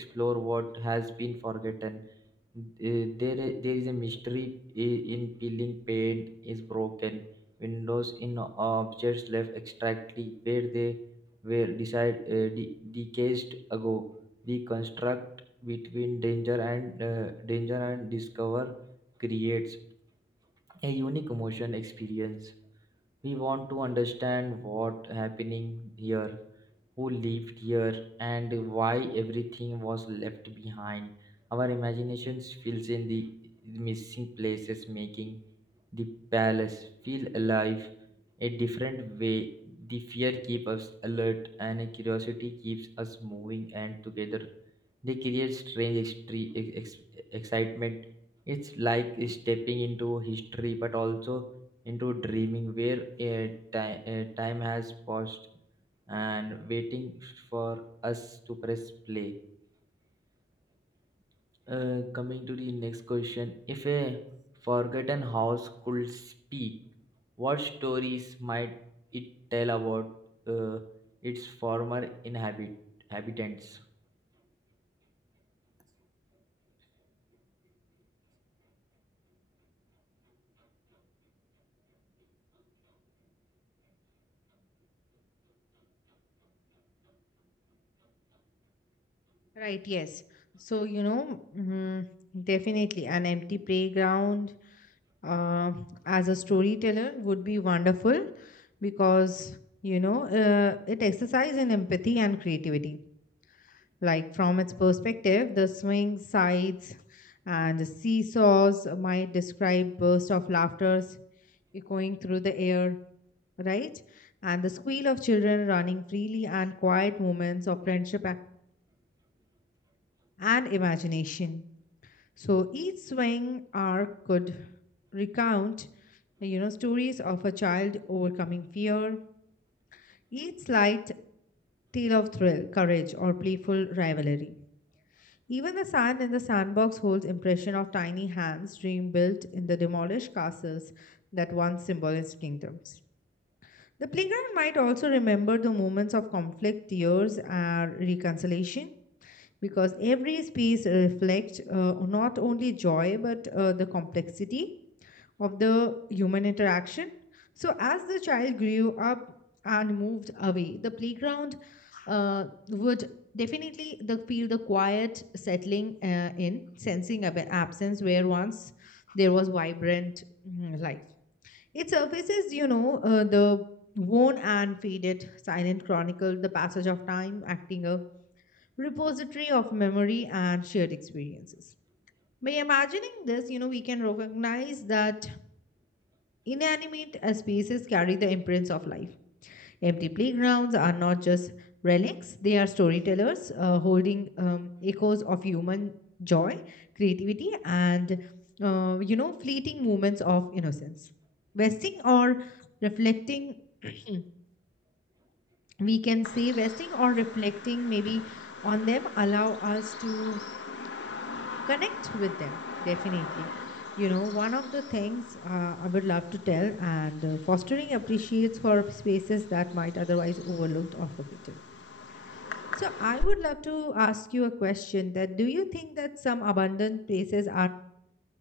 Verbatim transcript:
explore what has been forgotten. Eh, There, there is a mystery i- in peeling paint is broken, windows in objects left exactly where they were decide, uh, de- decades ago. The construct between danger and uh, danger and discover creates a unique emotion experience. We want to understand what happening here, who lived here, and why everything was left behind. Our imaginations fills in the missing places, making the palace feel alive a different way. The fear keeps us alert, and a curiosity keeps us moving. And together, they create strange extre- ex- ex- excitement. It's like stepping into history, but also into dreaming where a ti- a time has paused and waiting for us to press play. Uh, coming to the next question, if a forgotten house could speak, what stories might it tell about uh, its former inhabit- inhabitants? Right, yes. So, you know, mm, definitely an empty playground uh, as a storyteller would be wonderful because, you know, uh, it exercises in empathy and creativity. Like from its perspective, the swing sides and the seesaws might describe bursts of laughters echoing through the air, right? And the squeal of children running freely and quiet moments of friendship a- and imagination. So each swing arc could recount, you know, stories of a child overcoming fear, each slight tale of thrill, courage, or playful rivalry. Even the sand in the sandbox holds impression of tiny hands dream built in the demolished castles that once symbolized kingdoms. The playground might also remember the moments of conflict, tears, and reconciliation because every space reflects uh, not only joy but uh, the complexity of the human interaction. So, as the child grew up and moved away, the playground uh, would definitely the, feel the quiet settling uh, in, sensing ab- absence where once there was vibrant mm, life. It surfaces, you know, uh, the worn and faded silent chronicle, the passage of time, acting a repository of memory and shared experiences. By imagining this, you know, we can recognize that inanimate uh, spaces carry the imprints of life. Empty playgrounds are not just relics, they are storytellers uh, holding um, echoes of human joy, creativity, and, uh, you know, fleeting moments of innocence. Vesting or reflecting, we can say vesting or reflecting maybe on them allow us to connect with them, definitely. You know, one of the things uh, I would love to tell and uh, fostering appreciates for spaces that might otherwise overlooked or forgotten. So I would love to ask you a question that do you think that some abandoned places are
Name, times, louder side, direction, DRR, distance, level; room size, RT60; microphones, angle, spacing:
voice 1, 0.0-2.0 2.5-7.2 7.6-11.0 11.4-14.0 14.4-15.2 15.6-18.7 19.2-19.8 20.8-22.5 23.2-26.4 27.0-31.1 31.5-33.3 33.6-35.4 35.9-37.9 38.4-44.5 45.0-48.0 48.5-51.5 51.8-55.4 56.1-59.3 61.7-64.2 64.6-66.8 67.4-68.7 69.1-69.3 69.5-70.1 70.5-70.8 71.2-72.7 73.1-73.8, right 1 dB, 20° right, 9 dB, 0.8 m, -32 dB
voice 2, 89.6-90.1 90.6-92.1 92.3-94.5 95.2-98.3 98.8-103.0 104.0-107.0 107.5-111.0 111.7-113.0 113.6-113.9 114.4-118.4 120.4-121.6 122.4-124.6 125.1-125.9 126.4-129.2 130.3-131.0 131.9-134.5 135.5-140.8 141.3-142.9 144.0-148.9 149.2-154.7 155.4-157.1 157.6-159.2 159.6-161.6 161.9-163.1 163.3-168.5 169.1-170.1 170.4-171.0 171.7-173.6 174.0-178.0 178.8-181.5 182.4-185.4 186.5-189.1 189.4-191.5 191.8-192.1 192.4-195.9 196.2-196.6 197.0-198.2 198.6-201.0 201.5-202.6 202.8-203.5 203.8-204.2 205.8-210.4 211.6-221.1 221.4-221.6 222.8-227.7, left 3 dB, 45° left, 14 dB, 0.5 m, -28 dB
Bird vocalization bird call bird song, 206.2-223.2, left 4 dB, 85° left, 0.9 m, -40 dB
14.0 x 6.2 x 5.9 m, 0.77 s
head